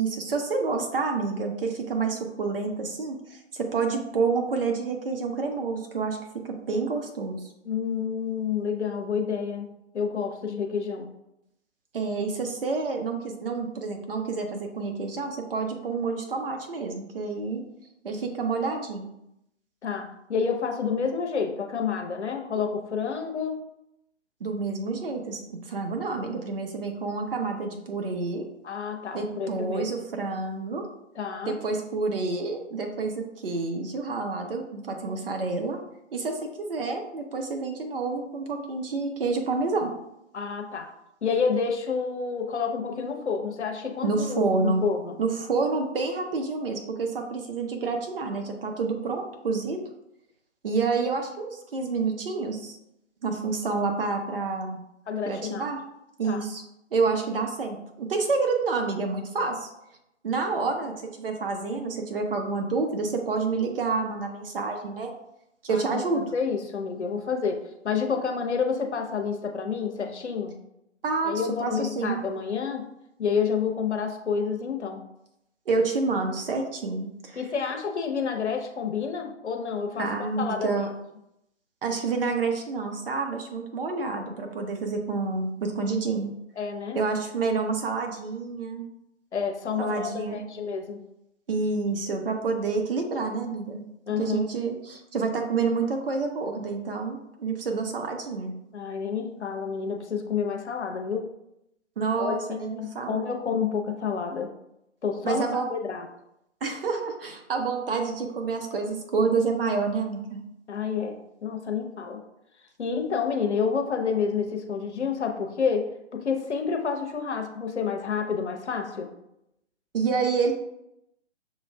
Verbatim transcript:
Isso. Se você gostar, amiga, que ele fica mais suculento assim, você pode pôr uma colher de requeijão cremoso, que eu acho que fica bem gostoso. Hum, legal, boa ideia. Eu gosto de requeijão. É, e se você não quiser, não, por exemplo, não quiser fazer com requeijão, você pode pôr um molho de tomate mesmo, que aí ele fica molhadinho. Tá. E aí eu faço do mesmo jeito, a camada, né? Coloco o frango. Do mesmo jeito. Frango não, amiga. Primeiro você vem com uma camada de purê. Ah, tá. Depois o frango. Tá. Depois purê. Depois o queijo ralado. Pode ser mussarela. E se você quiser, depois você vem de novo com um pouquinho de queijo parmesão. Ah, tá. E aí eu deixo, coloco um pouquinho no forno. Você acha que quanto? No forno. No forno. No forno bem rapidinho mesmo, porque só precisa de gratinar, né? Já tá tudo pronto, cozido. E aí eu acho que uns quinze minutinhos na função lá pra, pra gratinar. Tá. Isso. Eu acho que dá certo. Não tem segredo não, amiga, é muito fácil. Na hora que você estiver fazendo, se você tiver com alguma dúvida, você pode me ligar, mandar mensagem, né? Que eu te ajudo. É isso, amiga, eu vou fazer. Mas de qualquer maneira você passa a lista pra mim, certinho? Passo, aí eu vou passo sim. Amanhã e aí eu já vou comprar as coisas então. Eu te mando certinho. E você acha que vinagrete combina ou não? Eu faço ah, com salada então, acho que vinagrete não, sabe? Acho muito molhado pra poder fazer com, com escondidinho. É, né? Eu acho melhor uma saladinha. É, só uma saladinha mesmo. Isso, pra poder equilibrar, né, amiga? Porque uhum. a gente já vai estar comendo muita coisa gorda, então a gente precisa de uma saladinha. Ai, nem me fala, menina, eu preciso comer mais salada, viu? Nossa, nem me fala. Como eu como pouca salada. Tô só Mas a, carboidrato. A vontade de comer as coisas gordas é maior, né, amiga? Ai, é. Nossa, nem fala. E então, menina, eu vou fazer mesmo esse escondidinho, sabe por quê? Porque sempre eu faço churrasco por ser mais rápido, mais fácil. E aí ele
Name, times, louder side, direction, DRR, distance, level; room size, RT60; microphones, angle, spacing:
voice 1, 0.0-7.4 11.9-17.6 18.0-19.1 24.4-28.5 29.1-30.8 31.4-35.8 36.1-39.9 44.0-44.8 45.2-49.8 50.6-52.8 53.2-54.8 55.3-55.8 56.2-56.6 56.9-59.7 60.2-65.1 65.6-66.3 71.0-72.2 75.7-77.4 80.0-80.9 81.8-86.3 86.9-88.8 89.8-90.4 91.5-93.8 94.2-98.5 102.0-103.2 105.2-105.7 106.6-110.4 119.9-120.5, right 4 dB, 50° right, 3 dB, 0.8 m, -28 dB
voice 2, 7.7-9.7 9.9-11.1 19.8-23.7 28.6-29.9 31.2-31.6 40.3-40.9 41.2-45.2 55.1-55.7 56.2-56.4 60.5-60.7 65.7-67.6 67.8-70.5 71.2-72.8 73.2-75.0 77.4-80.1 80.4-80.8 86.6-87.0 89.3-91.0 94.1-94.5 98.7-101.3 102.2-104.5 105.0-106.1 110.7-112.2 112.8-115.9 116.1-119.1, left 6 dB, 65° left, 3 dB, 0.8 m, -29 dB
6.7 x 2.4 x 2.3 m, 0.84 s
figure-of-eight pair, 135°, 36 cm